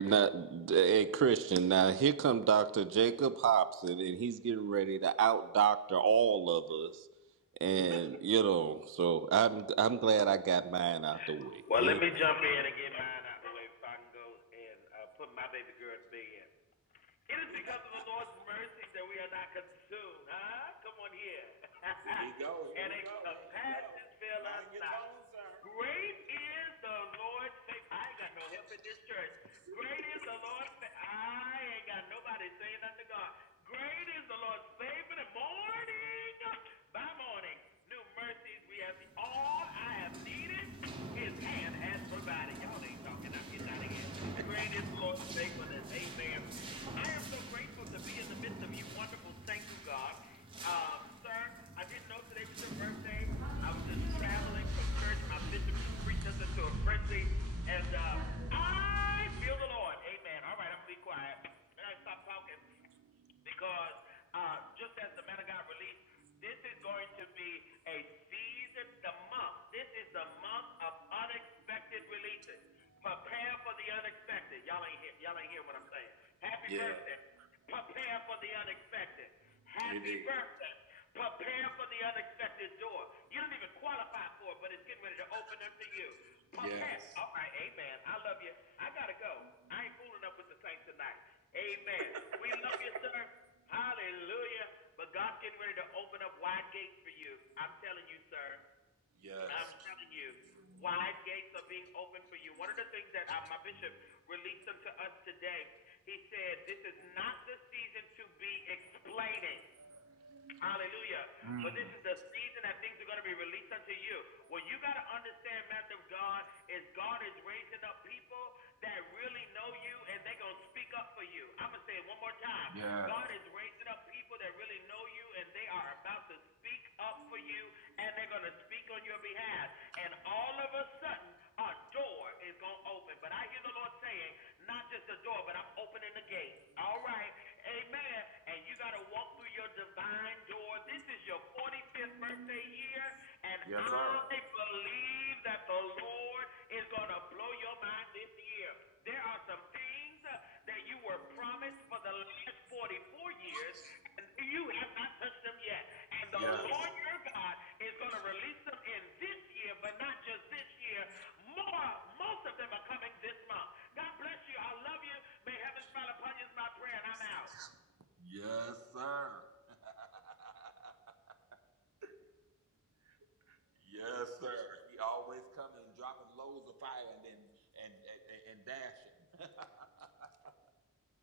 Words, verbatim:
Now, hey Christian, now here come Doctor Jacob Hobson, and he's getting ready to out-doctor all of us. And, you know, so I'm I'm glad I got mine out the way. Well, let me jump in and get mine out the way so I can go and uh, put my baby girl to bed. It is because of the Lord's mercy that we are not consumed, huh? Come on here. Here you go. Here and a compassion fill us not. Great is the Lord's faith. I ain't got no help in this church. Great is the Lord's faith. I ain't got nobody saying nothing to God. Great is the Lord's favor and morning by morning. New mercies we have. All I have needed, His hand has provided. Y'all ain't talking. I'm getting out of here. Great is the Lord's faithfulness. Amen. I am so grateful to be in the midst of you wonderful saints of God. Uh, sir, I didn't know today was your birthday. I was just traveling from church. My bishop preached us into a frenzy. And uh, I feel the Lord. Amen. All right, I'm going to be quiet. And I stop talking because uh, just as the man of God released, this is going to be a season, the month. This is the month of unexpected releases. Prepare for the unexpected. Y'all ain't hear, y'all ain't hear what I'm saying. Happy yeah. birthday. Prepare for the unexpected. Happy birthday. Prepare for the unexpected door. You don't even qualify for it, but it's getting ready to open up to you. Prepare. Yes. All right, amen. I love you. I got to go. I ain't fooling up with the saints tonight. Amen. We love you, sir. Hallelujah. But God's getting ready to open up wide gates for you. I'm telling you, sir. Yes. I'm telling you, wide gates are being opened for you. One of the things that uh, my bishop released them to us today, he said, this is not the season to be explaining. Hallelujah. Mm. But this is the season that things are going to be released unto you. What you got to understand, man of God, is God is raising up people that really know you, and they're going to speak up for you. I'm going to say it one more time. Yeah. God is raising up people that really know you, and they are about to speak up for you, and they're going to speak on your behalf. And all of a sudden, a door is going to open. But I hear the Lord saying, not just a door, but I'm opening the gate. All right. Amen. And you got to walk through your divine door. This is your forty-fifth birthday year, and yes, I believe that the Lord is going to blow your mind this year. There are some things that you were promised for the last forty-four years, and you have not touched them yet. And the yes. Lord your God is going to release them in this year, but not just this year. More, most of them are coming this month. God bless you. I love you. May heaven smile upon you is my prayer, and I'm out. Yes, sir. Yes, sir. He always coming and dropping loads of fire and then and and, and dashing.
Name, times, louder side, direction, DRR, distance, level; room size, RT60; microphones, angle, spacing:
voice 1, 0.0-6.9 7.6-11.6 11.8-12.0, right 7 dB, 60° right, 17 dB, 0.3 m, -29 dB
voice 2, 7.7-8.2 17.5-18.3 22.0-24.0 24.4-25.7 28.1-29.0 29.7-29.8 30.1-30.2 44.3-44.8 55.9-56.1 59.3-59.4 61.4-61.5 62.0-62.1 62.6-63.5 65.1-65.3 66.2-66.5 66.7-66.9 67.1-67.2 68.5-69.0 71.9-73.1 75.5-75.9 76.5-77.0 77.4-77.5 79.6-80.3 85.2-85.6 85.9-86.0 86.5-87.2 89.4-90.0 92.0-93.0 99.2-99.7 100.1-100.9 102.5-102.6 109.0-110.7 111.4-112.0 116.3-116.4 119.1-119.2 119.7-120.7 122.7-123.1 127.2-127.6 128.9-129.1 129.9-130.0 136.2-136.5 140.9-141.0 142.0-142.9 143.6-144.2 151.3-151.9 153.3-153.9 156.3-156.7 157.9-158.2 161.1-161.2 167.1-167.7 168.2-170.9 172.0-172.1 173.1-173.2 173.5-180.5, right 4 dB, 90° right, 11 dB, 0.7 m, -46 dB
voice 3, 11.1-16.5 17.3-22.3 22.8-25.0 25.6-37.6 37.9-40.7 41.1-53.3 53.6-58.3 58.5-61.4 61.8-62.6 63.5-66.2 66.4-72.6 73.0-77.2 77.7-79.3 79.7-89.4 89.7-90.3 90.6-92.1 92.4-93.3 93.7-98.6 99.5-100.3 100.7-109.6 110.6-148.7 149.0-167.5, left 6 dB, 35° left, 11 dB, 0.5 m, -43 dB
sound 1, 39.1-56.5, right 1 dB, 25° right, 0.6 m, -47 dB
sound 2, 53.1-59.5, equal, 75° right, 1.0 m, -37 dB
11.0 x 8.1 x 3.6 m, 1.1 s
head